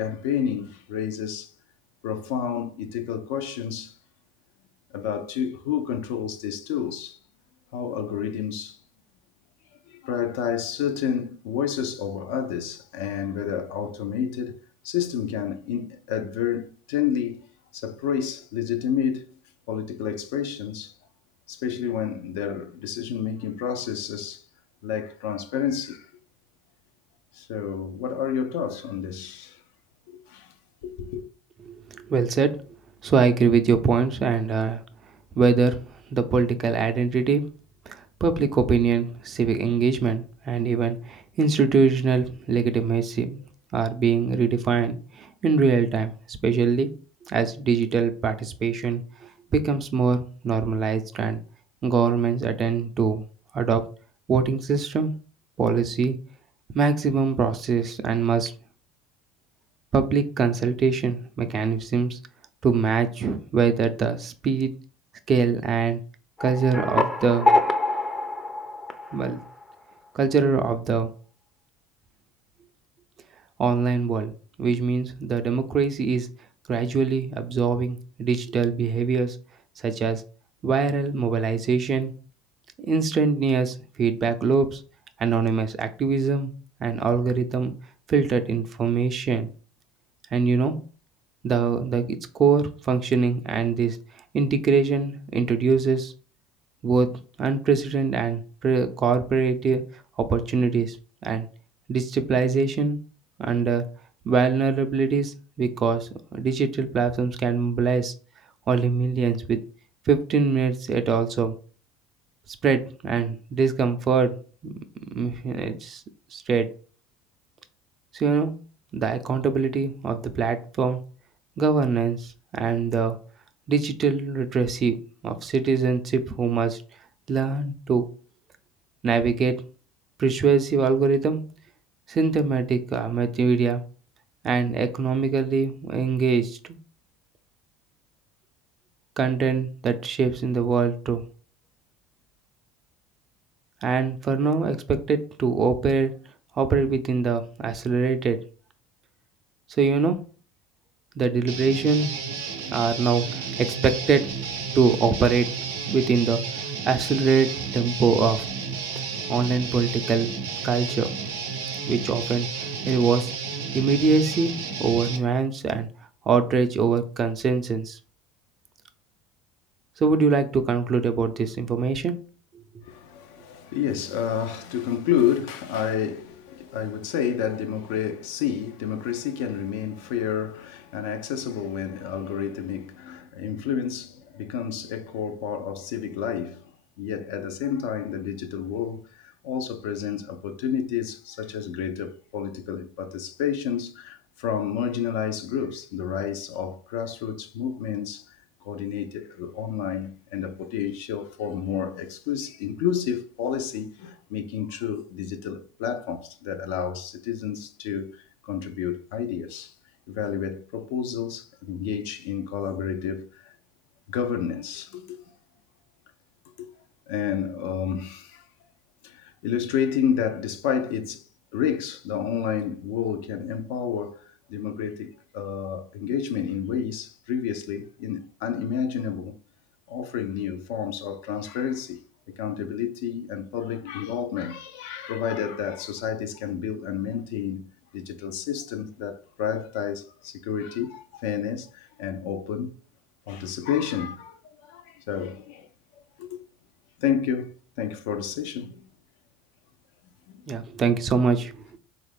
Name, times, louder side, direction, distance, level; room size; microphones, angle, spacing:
voice 1, 0.0-1.5 2.0-4.0 4.9-7.2 7.7-8.8 9.9-14.6 14.8-17.4 17.7-19.3 19.7-20.9 21.5-24.4 24.8-26.1 27.3-29.6 30.1-30.5 30.8-31.2 172.8-186.7 187.0-198.3 198.6-209.7 210.1-213.5 214.1-215.2 216.6-216.7 217.1-218.4 219.0-221.2 221.5-229.4 229.9-232.0 232.3-242.7 243.3-245.7 246.2-246.4 247.0-248.8 250.3-250.5, left 8 dB, 80° left, 0.4 m, -30 dB
voice 2, 31.9-32.5 33.0-34.8 35.4-35.8 36.1-37.4 37.9-43.4 43.7-46.9 47.3-49.0 49.5-51.4 51.8-53.2 53.5-53.8 54.3-55.2 55.6-56.2 56.7-58.5 59.9-62.2 62.6-64.7 65.3-66.0 66.4-67.5 69.1-69.4 70.1-71.1 73.6-74.3 74.6-76.3 76.7-79.4 79.8-80.2 80.6-82.1 82.9-84.8 85.2-86.5 86.8-87.7 88.1-89.5 90.3-90.8 91.4-94.0 94.3-96.1 96.8-97.1 97.4-99.8 100.2-101.0 101.2-101.5 101.9-103.0 103.4-103.8 104.2-108.1 108.7-109.6 110.1-111.5 112.6-114.4 114.6-114.7 115.1-116.0 116.3-116.7 118.1-118.6 118.9-121.0 121.6-123.2 123.7-125.0 125.2-126.8 127.3-128.1 129.0-129.6 130.2-131.5 132.1-133.8 134.4-136.8 139.2-141.2 143.8-146.1 146.6-148.4 149.8-150.2 151.2-152.1 152.7-154.3 154.7-155.5 155.9-156.4 156.9-158.5 159.3-160.3 160.6-161.1 161.9-163.3 163.7-165.9 166.3-168.0 170.0-172.1 250.5-251.8, right 5 dB, 40° right, 0.5 m, -23 dB
sound 1, 66.4-69.7, left 2 dB, 15° left, 0.5 m, -25 dB
Guitar, 151.5-165.2, right 5 dB, 90° right, 0.6 m, -32 dB
3.5 x 2.4 x 3.3 m
hypercardioid pair, 85°, 0 cm